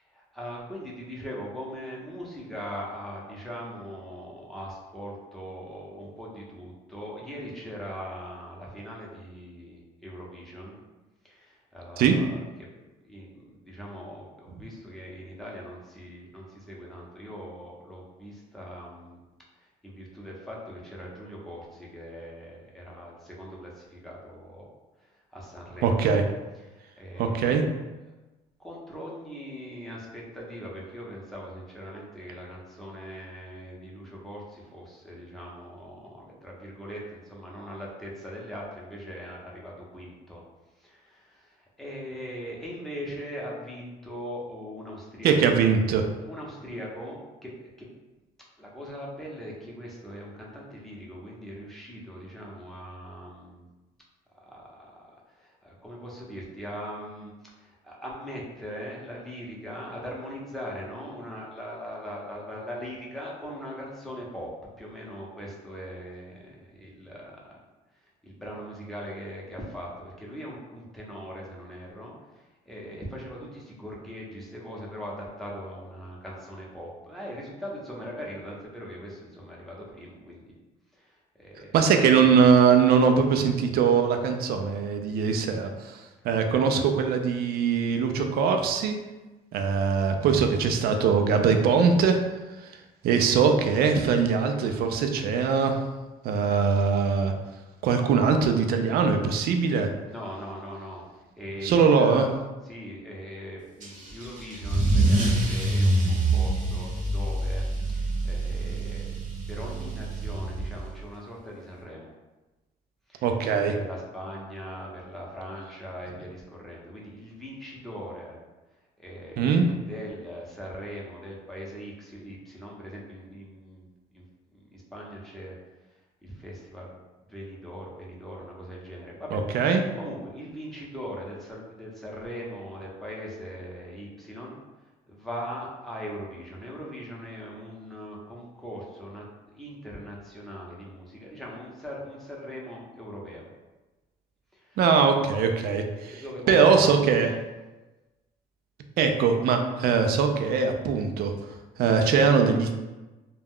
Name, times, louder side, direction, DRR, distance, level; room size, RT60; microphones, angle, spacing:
voice 1, 0.1-10.8 11.2-12.7 13.0-19.2 19.8-24.7 25.0-26.2 26.7-27.6 28.6-40.4 40.8-45.7 46.2-47.9 48.6-53.7 54.4-57.3 57.6-64.5 64.8-67.6 68.2-80.5 81.0-81.8 100.1-101.0 101.4-102.3 102.7-109.2 109.5-112.1 113.1-113.2 113.6-118.4 119.0-123.9 124.1-124.2 124.5-125.5 126.2-127.0 127.3-129.4 130.0-134.6 135.1-139.2 139.5-143.5 144.5-144.8 146.0-147.1, equal, ahead, -4 dB, 0.7 m, -40 dB
voice 2, 25.8-26.2 27.2-27.6 45.2-46.0 81.7-89.0 89.5-95.8 96.2-97.3 97.8-99.9 101.6-102.3 113.2-113.7 119.4-119.7 129.3-129.8 144.8-147.3 149.0-152.7, right 6 dB, 65° right, 5 dB, 0.4 m, -22 dB
Car / Engine starting / Accelerating revving vroom, 103.8-111.0, right 2 dB, 50° right, 0.8 m, -26 dB
2.3 x 2.2 x 3.4 m, 1.1 s
cardioid pair, 110°, 17 cm